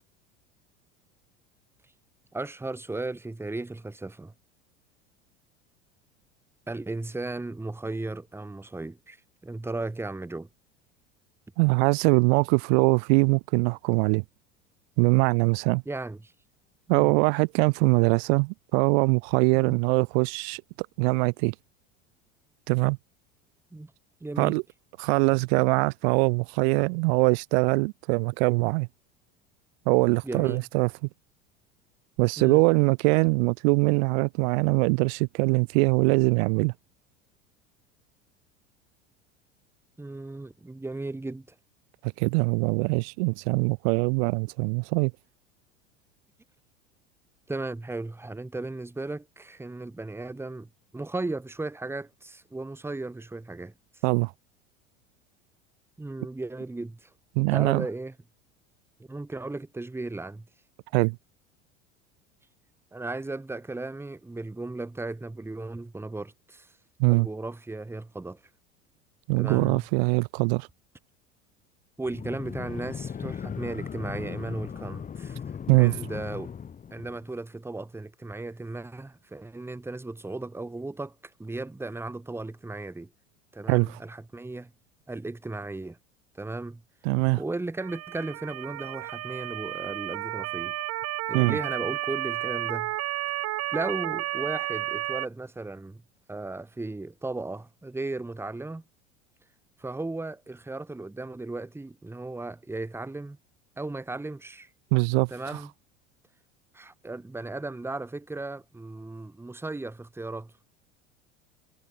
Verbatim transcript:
أشهر سؤال في تاريخ الفلسفة: الإنسان مخير أم مسير؟ أنت رأيك إيه يا عم جو؟ على حسب الموقف اللي هو فيه ممكن نحكم عليه. بمعنى مثلا يعني. هو واحد كان في المدرسة فهو مخير ان هو يخش جامعة ايه. تمام. جميل. خل- خلص جامعة فهو مخير ان هو يشتغل في مكان معين. هو اللي اختار انه جميل. يشتغل فيه. بس مم. جوه المكان مطلوب منه حاجات معينة ما يقدرش يتكلم فيها ولازم يعملها. مم. جميل جدا. فكده ما بقاش انسان مخير، بقى انسان مسير. تمام، حلو. هل أنت بالنسبة لك إن البني آدم مخير في شوية حاجات ومسير في شوية حاجات؟ طبعا. مم. جميل جدا. ان تعالى بقى انا إيه، ممكن أقول لك التشبيه اللي عندي. حلو. أنا عايز أبدأ كلامي بالجملة بتاعت نابليون بونابرت: مم. الجغرافيا هي القدر. تمام. الجغرافيا هي القدر. والكلام بتاع الناس بتوع التنمية الاجتماعية إيمانويل كانت: مم. عند عندما تولد في طبقة اجتماعية ما، فإن أنت نسبة صعودك أو هبوطك بيبدأ من عند الطبقة الاجتماعية دي. حلو. تمام، الحتمية الاجتماعية. تمام. تمام. واللي كان بيتكلم في نابليون ده هو الحتمية النبو- الجغرافية. إيه مم. ليه أنا بقول كل الكلام ده؟ لو واحد اتولد مثلا آه، في طبقة غير متعلمة، فهو الخيارات اللي قدامه دلوقتي ان هو يا يتعلم او ما يتعلمش. بالظبط. تمام. البني ادم ده على فكرة م- مسير في اختياراته.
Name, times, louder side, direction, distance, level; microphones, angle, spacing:
voice 1, 2.3-4.3 6.7-9.2 9.4-10.5 15.8-16.3 16.9-17.1 23.7-23.9 24.2-24.5 30.2-30.6 32.4-32.6 40.0-41.5 47.5-53.7 56.0-57.1 57.5-58.1 59.1-60.4 62.9-66.7 67.1-68.4 69.4-69.8 72.0-75.4 75.7-76.5 76.9-83.1 83.5-84.7 85.1-86.0 86.4-86.8 87.3-90.7 91.3-92.9 93.7-96.0 96.3-98.8 99.8-103.4 103.8-104.7 105.3-105.7 106.7-110.5, right 2 dB, 5° right, 1.5 m, -36 dB
voice 2, 11.6-14.2 15.0-15.8 16.9-20.6 21.0-21.5 22.7-23.0 24.4-24.6 25.0-28.9 29.9-30.9 32.2-36.7 42.0-45.1 54.0-54.3 57.3-57.9 60.9-61.2 67.0-67.3 69.3-70.7 75.7-76.0 83.7-84.0 87.0-87.4 91.3-91.6 104.9-105.6, right 33 dB, 55° right, 1.1 m, -23 dB
sound 1, 72.1-77.3, left 7 dB, 20° left, 1.2 m, -37 dB
Motor vehicle (road) / Siren, 87.8-95.3, right 14 dB, 40° right, 2.2 m, -32 dB
hypercardioid pair, 80°, 36 cm